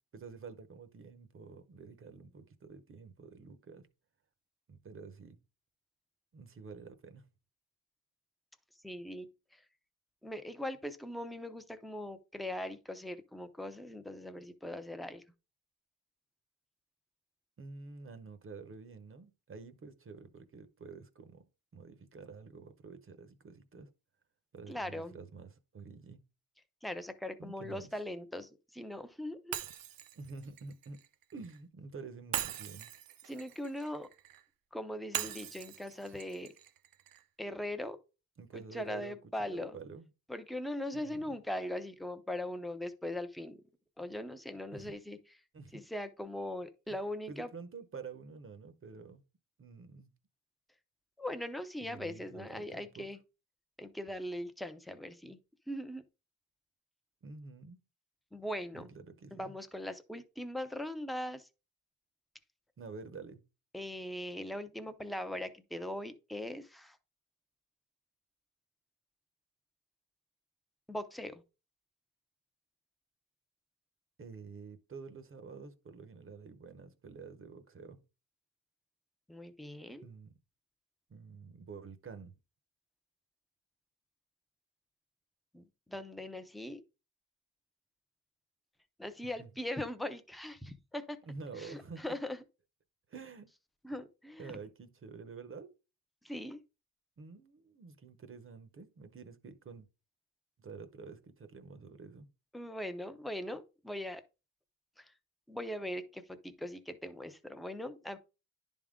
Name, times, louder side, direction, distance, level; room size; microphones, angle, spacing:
voice 1, 0.1-3.9 4.7-5.4 6.3-7.3 17.6-21.4 21.7-23.9 24.5-26.2 27.4-27.9 30.1-31.0 31.3-32.9 38.4-40.1 40.9-41.4 44.7-44.9 45.5-45.8 47.3-49.2 49.6-50.1 51.8-53.1 57.2-57.8 58.7-59.5 62.8-63.4 74.2-78.0 80.0-80.3 81.1-82.3 89.4-89.5 91.3-92.1 93.1-93.5 94.4-95.7 97.2-99.9 100.6-102.3, right 4 dB, 35° right, 0.8 m, -49 dB
voice 2, 8.8-9.6 10.2-15.2 24.7-25.2 26.8-29.6 33.3-34.1 34.7-36.5 37.4-38.0 38.5-39.8 40.3-43.6 44.0-45.2 45.7-47.5 51.2-53.2 53.8-55.4 55.7-56.0 58.3-58.8 59.3-61.5 63.7-67.0 70.9-71.4 79.3-80.1 85.5-86.8 89.0-91.2 91.6-92.4 93.8-94.6 96.2-96.6 102.5-104.2 105.0-105.1 105.5-108.2, left 1 dB, ahead, 0.5 m, -40 dB
Shatter, 29.5-31.6 32.3-34.4 35.1-37.2, right 11 dB, 70° right, 0.7 m, -41 dB
11.0 x 3.6 x 3.6 m
wide cardioid pair, 140°, 36 cm